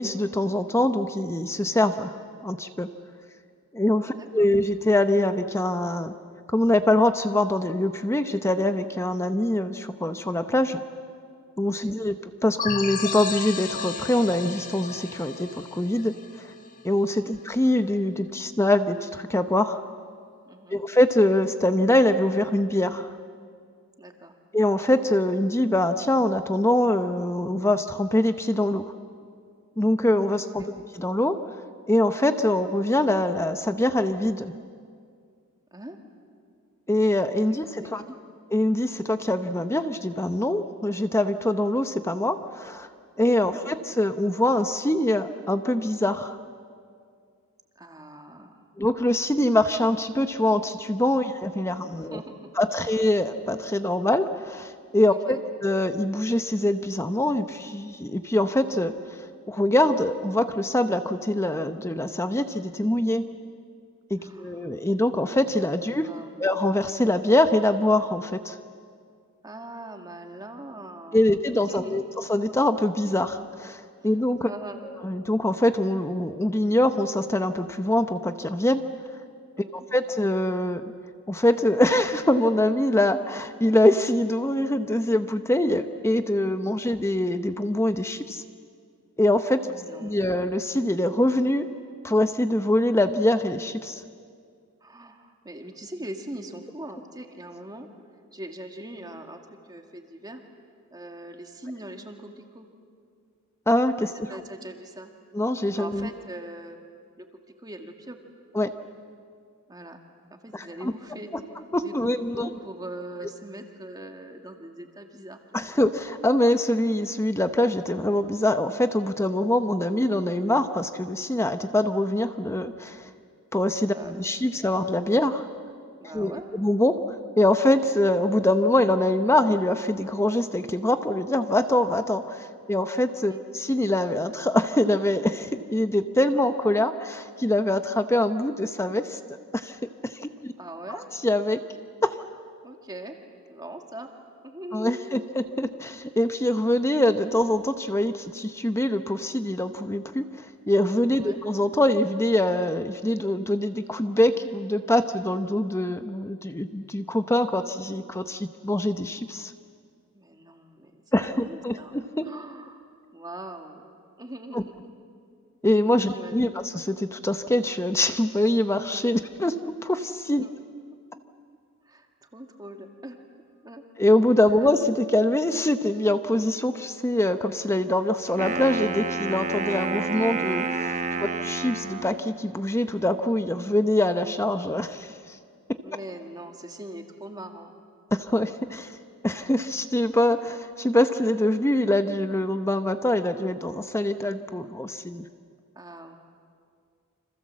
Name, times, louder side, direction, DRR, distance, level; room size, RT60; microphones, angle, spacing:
voice 1, 0.0-2.1 2.4-2.9 3.7-6.1 6.5-10.8 11.6-16.2 16.8-19.8 20.7-23.1 24.5-28.8 29.8-30.6 30.9-31.4 31.9-34.5 36.9-38.0 38.5-42.9 43.2-46.4 48.8-52.2 52.6-63.3 64.1-66.1 66.4-68.6 71.1-74.5 74.8-78.8 79.7-80.9 81.3-88.4 89.2-89.6 90.0-91.7 92.0-94.0 103.7-104.1 105.3-106.1 108.5-108.7 110.5-110.7 111.7-112.5 115.5-123.1 123.5-125.5 126.1-127.0 127.4-139.2 139.5-139.8 140.1-140.5 141.2-141.6 142.0-142.2 144.7-159.5 161.1-162.3 164.5-164.6 165.6-170.5 174.0-185.4 188.1-189.0 189.2-195.3, left 1 dB, 10° left, 9 dB, 0.8 m, -24 dB
voice 2, 4.1-4.5 11.6-12.0 17.1-17.3 20.5-20.8 24.0-24.3 30.6-30.7 35.7-36.0 37.7-38.2 43.2-43.6 47.8-48.7 51.9-52.5 55.1-55.4 64.2-64.7 66.0-66.4 69.4-72.0 74.0-74.1 74.4-74.8 79.6-79.9 86.7-86.8 89.7-90.2 94.8-97.9 98.3-99.4 99.6-100.4 100.9-102.7 104.1-105.1 105.8-106.8 107.2-108.2 109.7-110.0 110.4-111.3 111.8-111.9 112.3-115.7 123.9-124.1 126.0-126.5 133.2-133.4 140.6-141.1 142.6-143.2 143.5-144.1 144.4-145.3 151.2-151.4 160.1-161.0 161.3-162.8 163.1-163.9 164.2-164.9 166.1-166.7 170.4-170.5 171.9-173.2 173.6-173.8 181.1-181.4 185.8-187.7 195.7-196.2, right 1 dB, 15° right, 4 dB, 1.9 m, -41 dB
sound 1, 12.6-17.1, left 6 dB, 35° left, 1.4 m, -33 dB
Wind instrument woodwind instrument, 178.3-182.2, right 4 dB, 35° right, 1.0 m, -29 dB
29.5 x 26.0 x 7.5 m, 2.2 s
head